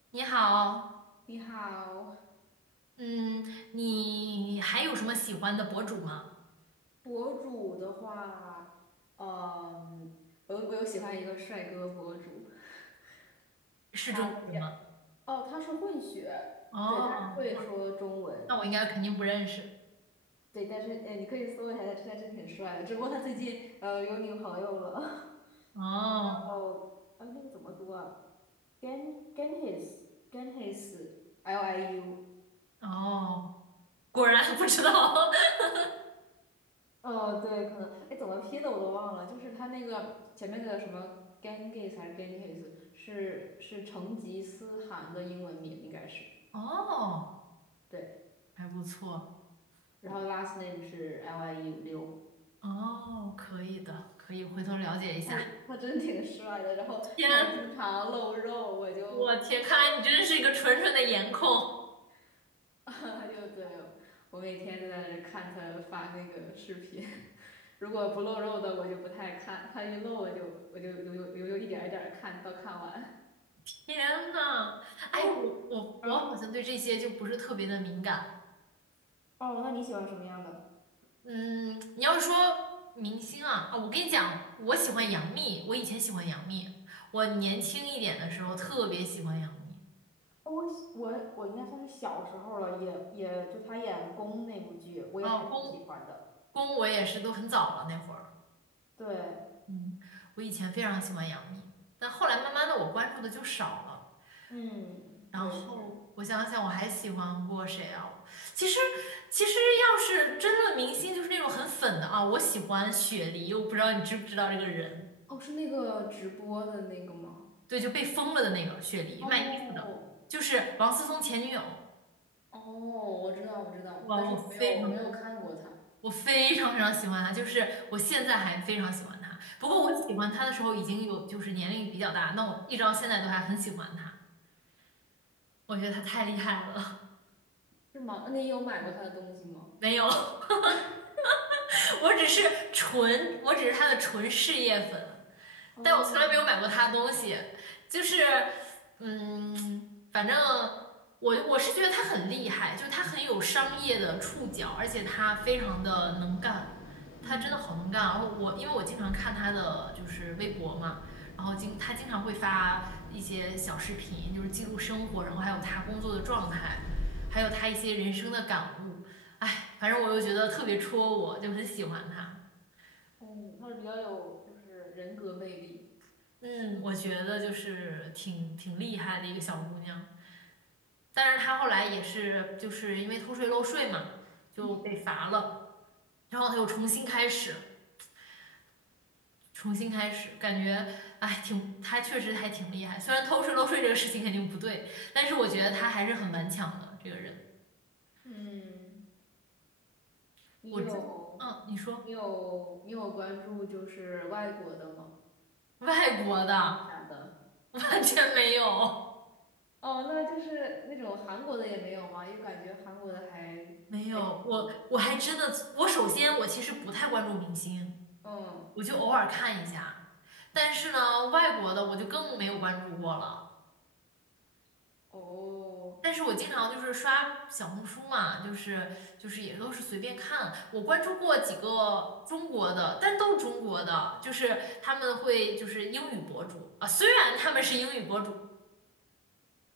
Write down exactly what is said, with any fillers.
你好，你好，嗯，你还有什么喜欢的博主吗？博主的话，嗯，我我有喜欢一个帅哥博主，是中他也，国人吗？哦，他是混血，对，他是哦，会说中文，那我应该肯定不认识。对，但是呃，你可以搜一下，他他真的挺帅的，只不过他最近呃有女朋友了，然哦，后啊那个怎么读啊？Gan Ganhis Ganhis L I U，哦，果然不知道。哦，对，可能，哎，怎么拼的我都忘了，就是他那个前面的什么 Genghis 还是 Genghis，是是成吉思汗的英文名，应该是，哦，对，还不错。然后 last name 是 L I U 六，哦，可以的，可以回头了解一下。他他真挺帅的，然后他还天，经常露肉，我就 我天，看来你真的是一个纯纯的颜控。就对，我每天都在那看他发那个视频，如果不露肉的我就不太看，他一露我就我就有有有有一点一点看到看完。天呐，哎，我哦，我我好像啊，对这些就不是特别的敏感。哦，那你喜欢什么样的？嗯，你要是说明星啊，啊，我跟你讲，我喜欢杨幂，我以前喜欢杨幂，我年轻一点的时候特别喜欢杨幂。哦我喜我我应该算是小时候了，也也就他演宫那部剧，我也还哦，挺喜宫欢的。宫我也是都很早了那会儿。对，嗯，我以前非常喜欢杨幂，但后来慢慢的我关注的就少了。嗯，然我也是。后我想想，我还喜欢过谁啊？其实其实要是真的明星，就是那种很粉的啊，我喜欢雪梨，我不知道你知不知道这个人。哦，是那个直播的那个吗？对，就被封了的那个雪梨，卖衣服的，哦就是王思聪前女友。哦，我知道我知道，哇，我但是我没有非常我没有看过他。我非常非常喜欢他，就是我现在还非常喜欢他。不过我喜欢他的时候已经有就是年龄比较大，那我一直到现在都还很喜欢他。我觉得他太厉害了。是吗？那你有买过他的东西吗？没有，我只是纯，我只是他的纯事业粉，但我从来没有哦，买过他的东西。就是，嗯，反正我我是觉得他很厉害，就是他很有商业的触角，而且他非常的能干，他真的好能干。然后我因为我经常看他的就是微博嘛，然后经他经常会发一些小视频，就是记录生活，然后还有他工作的状态，还有他一些人生的感悟。哎，反正我又觉得特别戳我，就很喜欢他。哦，他是比较有就是人格魅力。嗯，我觉得就是挺挺厉害的一个小姑娘，但是她后来也是就是因为偷税漏税嘛，就被罚了，然后她又重新开始，重新开始，感觉哎挺，她确实还挺厉害。虽然偷税漏税这个事情肯定不对，但是我觉得她还是很顽强的这个人。嗯，你我知，有嗯，你你说有你有关注就是外国的吗？外国的假的。完全没有，哦，那就是那种韩国的也没有吗？因为感觉韩国的还还没有，我挺，我还真的，我首先我其实不太关注明星。嗯，我就偶尔看一下。但是呢，外国的我就更没有关注过了。哦，但是我经常就是刷小红书嘛，就是就是也都是随便看。我关注过几个中国的，但都是中国的，就是他们会就是英语博主啊，虽然他们是英语博主，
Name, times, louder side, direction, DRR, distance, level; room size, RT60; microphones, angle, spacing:
voice 1, 0.1-0.8 3.0-6.3 13.9-14.7 16.7-17.6 18.5-19.7 25.7-26.4 32.8-33.5 34.1-35.9 46.5-47.3 48.6-49.3 52.6-55.4 57.2-57.6 59.1-61.7 73.7-78.3 81.2-82.6 83.0-89.7 95.2-95.7 96.5-98.2 99.7-101.7 102.0-104.0 104.3-104.5 105.3-105.9 106.2-115.1 117.7-119.8 120.3-121.8 124.0-125.0 126.0-134.1 135.7-136.9 139.8-140.8 141.2-148.7 149.0-149.8 150.1-150.7 151.2-156.7 157.2-172.4 176.4-180.4 181.2-184.1 184.6-185.5 186.3-187.6 188.2-188.5 189.5-197.4 200.7-201.0 201.4-202.0 205.8-206.7 207.7-209.0 213.9-217.9 218.8-220.0 220.3-223.4 226.0-238.3, right 3 dB, 85° right, 5 dB, 0.8 m, -30 dB
voice 2, 1.3-2.2 7.0-8.7 9.2-10.1 10.5-13.3 14.1-14.6 15.3-16.5 16.9-18.5 20.5-25.3 26.2-26.8 27.2-28.1 28.8-29.9 30.3-31.1 31.4-32.2 37.0-40.1 40.4-41.1 41.4-46.3 47.9-48.1 50.0-52.1 55.3-59.3 59.7-60.0 62.9-73.1 75.1-75.3 76.0-76.2 79.4-80.6 90.4-95.5 95.9-96.2 99.0-99.4 104.5-106.0 115.3-117.5 119.2-120.1 122.5-125.8 129.7-130.0 137.9-139.7 140.7-140.8 141.2-141.3 145.8-146.4 157.2-157.6 173.2-175.8 184.6-184.8 198.2-199.0 200.6-201.4 202.0-205.1 206.9-207.3 209.8-213.7 214.5-214.7 218.2-218.7 225.1-226.0, left 1 dB, 10° left, -3 dB, 1.2 m, -39 dB
sound 1, 153.6-167.5, left 1 dB, 80° left, 0.8 m, -43 dB
11.5 x 4.8 x 2.4 m, 1.0 s
head